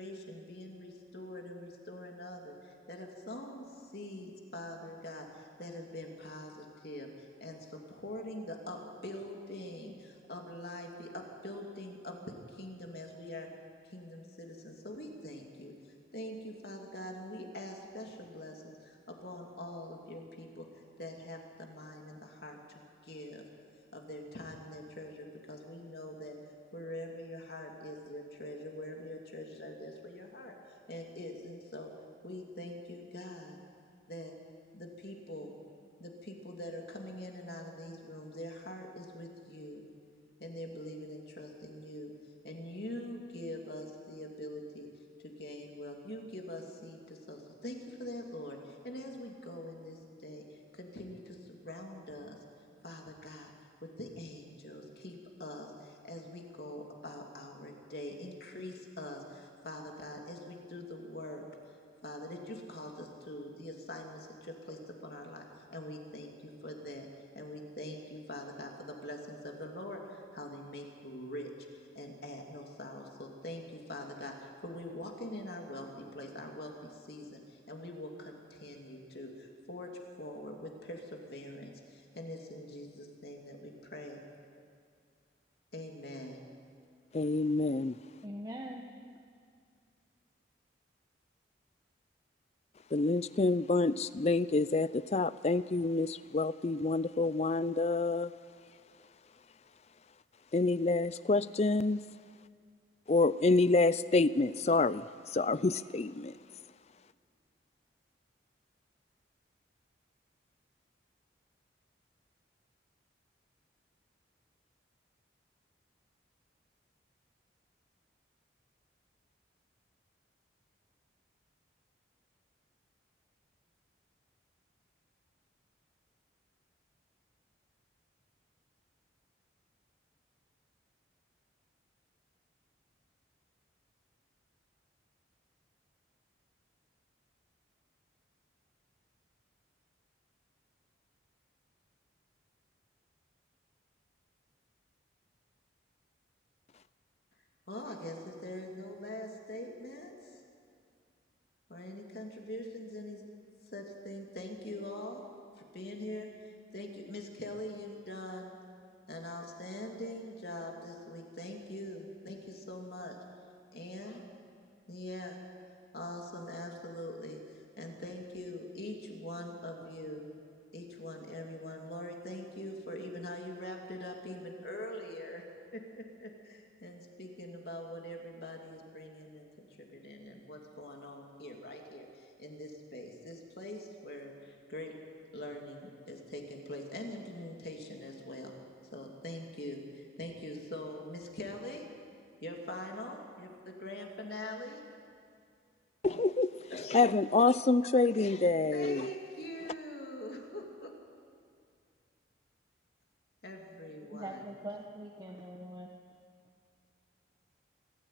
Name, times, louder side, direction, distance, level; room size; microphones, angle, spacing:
voice 1, 0.0-13.5 13.8-15.7 16.1-20.7 21.0-23.4 23.9-26.4 26.7-30.6 30.9-31.9 32.2-33.6 34.1-34.4 34.7-35.5 36.0-39.8 40.4-42.1 42.4-44.9 45.2-52.4 52.8-53.5 53.8-61.5 62.0-67.1 67.3-84.2 85.7-86.4 147.7-150.4 151.7-153.2 153.6-155.2 155.6-158.5 159.1-163.2 163.7-164.2 164.9-165.4 165.9-170.3 170.7-175.4 175.7-184.9 185.3-188.5 188.9-191.8 192.4-194.8 198.7-200.9 203.4-204.4, left 1 dB, 55° left, 2.9 m, -44 dB
voice 2, 87.1-88.0 92.9-98.3 100.5-102.0 103.1-106.3 196.0-199.1, left 3 dB, 35° left, 0.4 m, -28 dB
voice 3, 88.2-88.9 204.1-205.9, right 1 dB, 20° right, 1.3 m, -42 dB
25.0 x 14.0 x 9.3 m
head